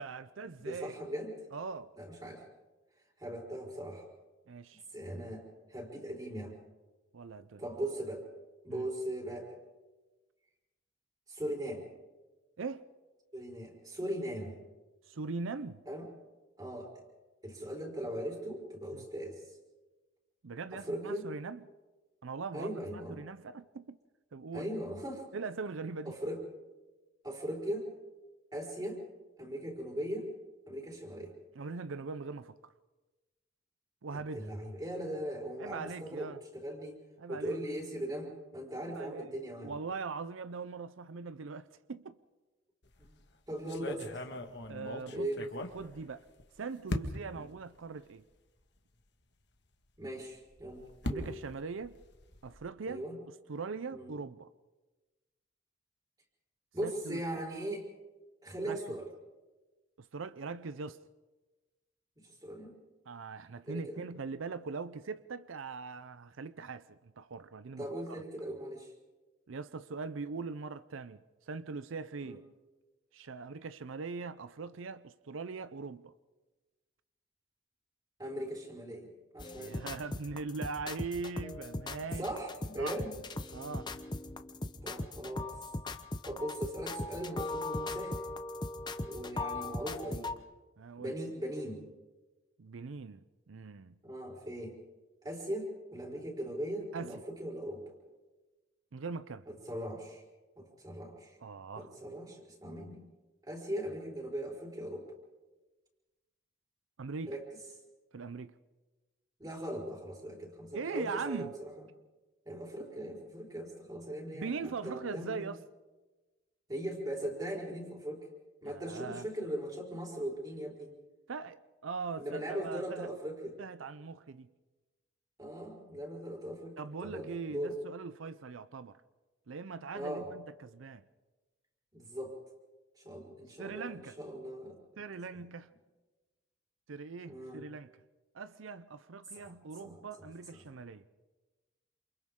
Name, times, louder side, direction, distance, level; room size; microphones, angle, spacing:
voice 1, 0.0-0.9 1.5-1.9 4.5-4.8 7.1-7.6 8.7-8.9 12.6-12.8 15.1-15.8 20.4-21.6 22.2-24.0 24.3-24.7 25.3-26.2 31.6-32.7 34.0-34.5 35.6-36.4 37.2-37.6 38.9-39.3 39.6-42.2 44.7-45.5 45.7-46.3 46.6-48.2 51.0-52.0 52.4-53.0 53.5-54.5 56.8-57.2 58.6-58.8 60.0-61.0 63.1-67.8 69.5-71.2 71.5-72.4 73.1-76.1 79.6-82.2 82.8-83.0 83.5-83.9 90.8-91.2 92.6-93.2 93.5-94.0 96.9-97.2 98.9-99.4 101.4-101.9 107.0-107.4 108.1-108.5 110.7-111.5 114.3-115.6 118.6-119.3 121.3-123.1 123.6-124.5 126.8-129.0 129.5-131.0 133.6-134.2 135.0-135.7 136.9-137.9 138.3-141.1, right 4 dB, 90° right, 0.6 m, -41 dB
voice 2, 0.6-1.4 2.0-2.4 3.2-4.0 4.9-6.6 7.6-8.2 8.6-9.5 11.3-11.8 13.3-14.5 15.9-16.1 16.6-16.9 17.4-19.6 20.7-21.3 22.5-23.2 24.5-25.2 26.0-26.4 27.2-27.9 28.5-29.0 29.4-30.3 30.7-31.3 34.1-37.0 37.3-39.8 43.0-43.1 43.5-44.2 45.1-45.4 47.3-47.5 50.0-51.3 52.9-53.1 53.9-54.1 56.7-57.8 58.4-59.1 62.2-62.7 63.7-64.0 67.8-68.9 72.3-72.4 78.2-79.1 79.3-79.8 82.2-83.1 84.8-85.5 86.2-88.2 89.0-90.3 91.0-91.9 94.0-94.8 95.2-97.8 99.5-100.2 100.6-101.4 101.7-103.0 103.4-105.1 107.2-107.4 109.4-111.7 112.4-115.5 116.7-118.2 118.6-120.9 122.2-123.5 125.4-126.8 127.0-127.8 129.9-130.3 131.9-132.3 133.0-135.0 137.3-137.6 139.3-139.5 139.8-140.0 140.5-140.7, right 1 dB, 20° right, 4.6 m, -39 dB
sound 1, 42.8-43.1 43.7-46.4 46.9-47.4 48.2-48.3 48.6-48.7 50.3-52.7, left 1 dB, 60° left, 1.7 m, -40 dB
sound 2, 79.4-90.4, left 2 dB, 25° left, 0.9 m, -39 dB
28.0 x 28.0 x 3.7 m
head